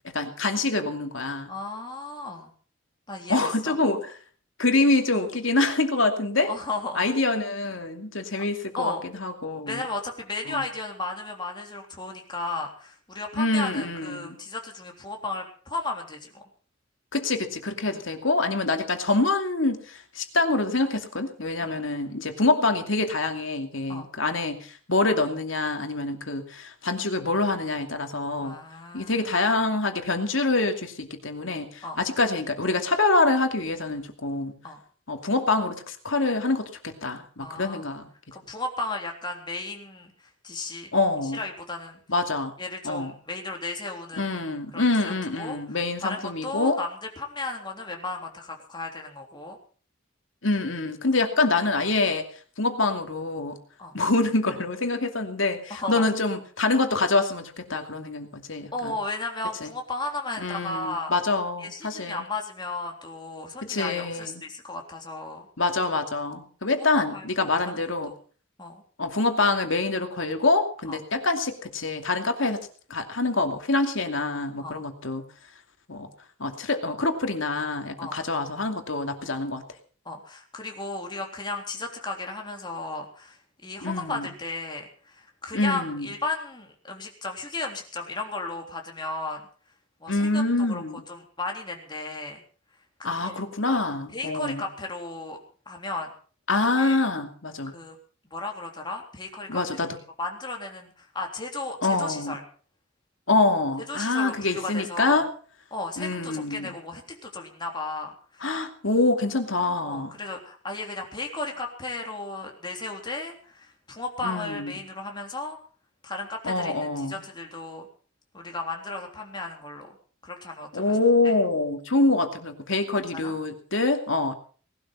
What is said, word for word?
약간 간식을 먹는 거야. 아. 아 어 이해했어. 쪼금 그림이 좀 웃기긴 할 것 같은데 어. 아이디어는 좀 재미있을 것 어. 같기도 하고. 왜냐면 어차피 메뉴 어. 아이디어는 많으면 많을수록 좋으니까 우리가 판매하는 그 음음. 디저트 중에 붕어빵을 포함하면 되지 뭐. 그치, 그치. 그렇게 해도 되고 아니면 난 약간 전문 식당으로도 생각했었거든. 왜냐면은 이제 붕어빵이 되게 다양해. 이게 어. 그 안에 뭐를 넣느냐 아니면은 그 반죽을 뭘로 하느냐에 따라서 이게 되게 아. 다양하게 변주를 줄 수 있기 때문에 어. 아직까지 그러니까 우리가 차별화를 하기 위해서는 조금 어. 어 '붕어빵으로 특색화를 하는 것도 좋겠다.' 막 그런 아. 생각이 그럼 들었어. 붕어빵을 약간 메인 디시 어. 디시라기보다는 맞아. 얘를 좀 어. 메인으로 내세우는 음. 그런 디저트고 음음음. 메인 다른 것도 상품이고 남들 판매하는 거는 웬만한 건 다 갖고 가야 되는 거고. 음음. 근데 약간 나는 아예 붕어빵으로 어. 모으는 걸로 생각했었는데 너는 좀 '다른 것도 가져왔으면 좋겠다.' 그런 생각인 거지 어 약간. 왜냐면 그치? 붕어빵 하나만 음 했다가 맞아. 이게 시즌이 안 사실. 맞으면 또 손님이 아예 없을 수도 그치. 있을 것 같아서. 맞아, 맞아. 그럼 일단 붕어빵 네가 말고 말한 다른 것도? 대로 어. 어 붕어빵을 메인으로 걸고 근데 어. 약간씩 그치 다른 카페에서 츠 가 하는 거 뭐 휘낭시에나 뭐 어. 그런 것도 뭐 어 트르 어 크로플이나 약간 어. 가져와서 하는 것도 나쁘지 않은 것 같아. 어 그리고 우리가 그냥 디저트 가게를 하면서 이 허가 받을 음. 때 그냥 음. 일반 음식점, 휴게 음식점 이런 걸로 받으면 뭐 세금도 그렇고 음. 좀 많이 낸대. 아 근데 그렇구나. 베이커리 어. 카페로 하면 그게 아 맞아. 그 뭐라 그러더라? 베이커리 맞아. 카페에서 나도 뭐 만들어내는 아 제조 제조 어. 시설. 어. 제조 아 시설로 그게 분류가 돼서 있으니까? 어 세금도 적게 내고 음. 뭐 혜택도 좀 있나 봐. 오 어 괜찮다. 그래서 아예 그냥 베이커리 카페로 내세우되 붕어빵을 음. 메인으로 하면서 다른 카페들에 있는 어어. 디저트들도 우리가 만들어서 판매하는 걸로 그렇게 하면 어떨까 싶은데. 오 좋은 것 같아. 그리고 괜찮아? 베이커리류들 어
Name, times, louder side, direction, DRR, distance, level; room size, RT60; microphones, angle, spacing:
voice 1, 0.1-1.5 3.3-4.0 4.6-6.5 7.0-9.8 10.5-10.6 13.4-14.4 17.1-28.6 28.9-34.6 35.1-38.1 40.9-41.4 42.1-42.5 42.8-43.1 44.2-46.8 50.4-52.3 52.6-53.6 53.9-58.9 59.6-59.7 60.4-62.2 63.6-64.4 65.6-68.1 69.0-72.6 72.9-75.2 75.9-76.1 76.4-79.6 83.8-84.3 85.5-86.1 90.1-91.0 93.0-94.6 96.5-97.7 99.5-100.0 101.8-102.4 103.3-105.3 106.0-106.7 108.4-110.1 114.2-114.7 116.4-117.2 120.7-124.3, left 3 dB, 75° left, 5 dB, 2.6 m, -25 dB
voice 2, 1.4-2.5 3.1-3.8 6.5-7.1 8.8-9.0 9.7-16.4 21.6-21.8 23.9-24.1 28.4-29.3 31.8-32.0 34.6-34.8 37.4-37.9 38.3-40.9 41.2-42.0 42.6-44.4 44.7-49.6 53.8-54.0 55.7-56.1 58.7-61.1 61.6-65.5 66.9-67.9 68.6-68.8 70.9-71.0 74.6-74.8 78.0-78.2 80.1-89.5 90.0-90.8 91.1-92.4 93.0-93.4 94.1-95.4 95.7-96.1 96.8-97.0 97.7-98.0 98.2-99.6 100.2-102.4 103.3-103.4 103.9-105.2 105.7-108.5 109.9-115.6 116.0-117.9 118.3-120.0 120.2-121.0 121.2-121.4 123.0-123.4, left 3 dB, 20° left, 2 dB, 3.4 m, -35 dB
19.5 x 12.0 x 5.6 m, 0.42 s
head